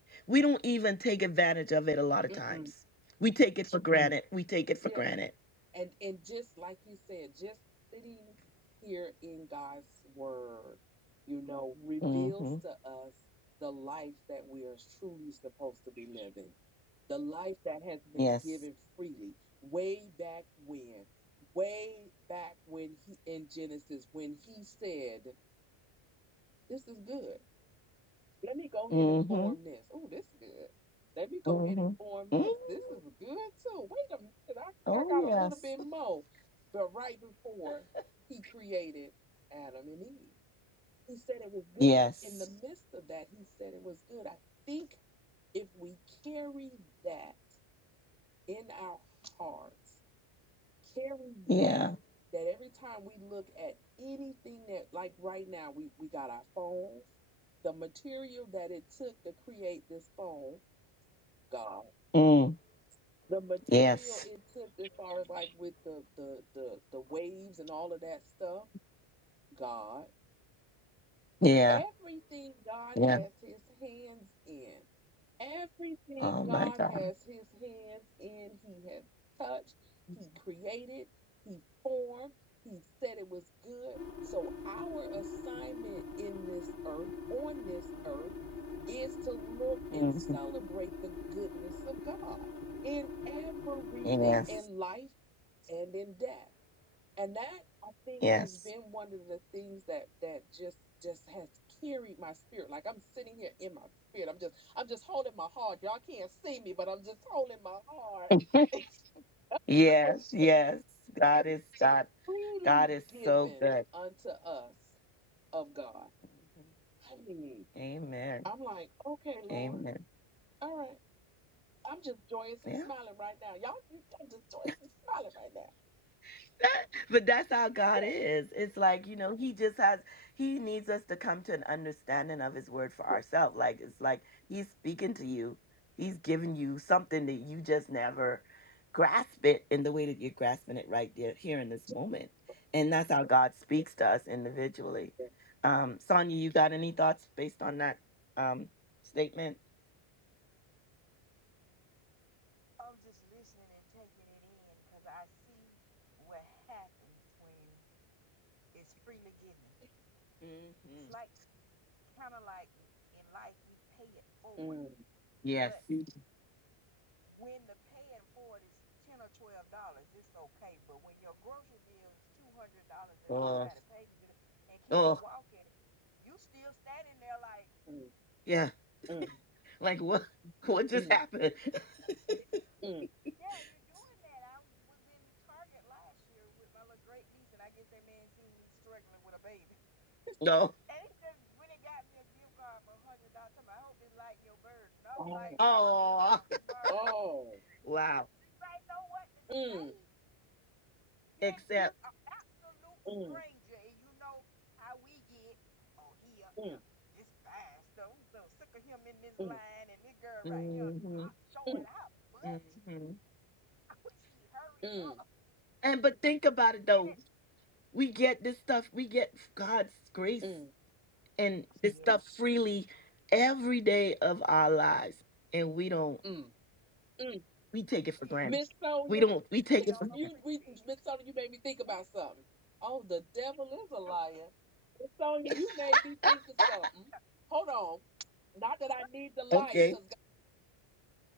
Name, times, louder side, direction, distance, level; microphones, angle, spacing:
voice 1, 0.1-2.6 3.2-5.3 12.0-12.6 18.2-18.4 28.9-29.6 31.5-31.9 32.3-32.9 34.9-35.5 38.4-38.5 41.8-42.1 51.5-52.0 62.1-62.6 63.7-64.2 71.4-71.8 73.0-73.2 76.2-76.9 89.9-90.4 94.0-94.4 98.2-98.5 108.3-108.7 109.7-110.8 111.2-112.1 112.7-113.0 113.3-113.8 117.8-118.4 119.5-120.0 122.7-122.8 124.6-124.7 126.2-134.2 134.5-135.6 136.0-138.4 138.9-142.3 142.7-145.1 145.6-148.0 148.4-148.6 149.1-149.5 160.4-161.1 165.4-166.0 173.3-173.7 174.9-175.2 178.5-178.7 179.8-180.3 180.6-181.9 182.3-182.4 190.4-190.7 195.6-196.9 197.9-198.2 201.4-201.9 210.5-211.3 212.5-212.6 213.0-213.2 215.8-217.1 217.9-219.9 220.1-220.4 221.4-223.0 223.3-225.1 225.5-226.2 227.7-228.0 228.3-228.5 229.1-230.1 235.9-236.8 239.5-239.9, equal, 10° left, 0.5 m, -29 dB
voice 2, 2.3-2.7 4.8-5.1 5.7-7.6 7.9-8.4 8.8-10.8 11.3-13.1 13.6-16.5 17.1-19.3 19.6-21.0 21.5-25.3 26.7-27.4 28.4-30.7 31.2-36.2 36.7-37.9 38.3-39.1 39.5-40.3 41.1-44.4 44.7-44.9 45.5-47.3 48.5-49.7 50.8-51.9 52.3-57.0 57.6-60.6 61.5-61.9 63.3-68.7 69.5-70.1 71.7-74.8 75.4-79.1 79.4-79.6 80.2-81.1 81.5-82.3 82.7-84.0 84.2-88.3 88.9-92.5 92.8-95.1 95.7-96.5 97.2-100.7 101.0-101.5 101.8-103.9 104.1-108.3 108.7-108.8 109.5-109.6 109.9-110.7 112.3-112.9 113.1-113.6 113.9-114.7 115.5-116.1 117.0-117.7 118.4-119.8 120.6-121.0 121.8-124.7 125.0-125.7 128.0-128.1 133.1-133.2 141.9-142.0 145.2-145.3 164.6-164.9 177.9-178.1 179.1-179.3 180.9-181.2 182.8-183.1 190.3-190.4 195.2-195.6 196.9-197.6 199.5-199.9 203.1-203.4 206.6-206.8 209.4-209.6 211.7-211.8 214.8-215.1 220.4-220.7 226.2-226.5 227.2-227.4 228.4-229.2 229.8-229.9 230.1-232.3 232.8-234.5 235.0-236.4 236.7-236.9 237.5-238.0 238.5-240.1, right 2 dB, 5° right, 1.9 m, -42 dB
sound 1, 83.9-94.6, left 4 dB, 55° left, 1.5 m, -43 dB
voice 3, 152.8-155.8 156.2-157.8 158.7-159.8 160.9-161.3 162.2-164.8 165.5-165.8 167.3-174.3 174.7-175.7 176.2-177.7 182.3-182.4 183.4-189.8 190.9-197.0 197.3-197.4 198.1-200.1 201.2-201.7 202.0-203.0 203.3-204.5 204.8-205.6 206.0-206.8 207.1-212.6 213.9-215.2 216.9-217.2 221.7-222.1 227.9-228.6 229.7-230.8 231.8-232.0 234.1-234.2 239.0-239.1, right 1 dB, 70° right, 6.0 m, -53 dB
omnidirectional pair, 1.1 m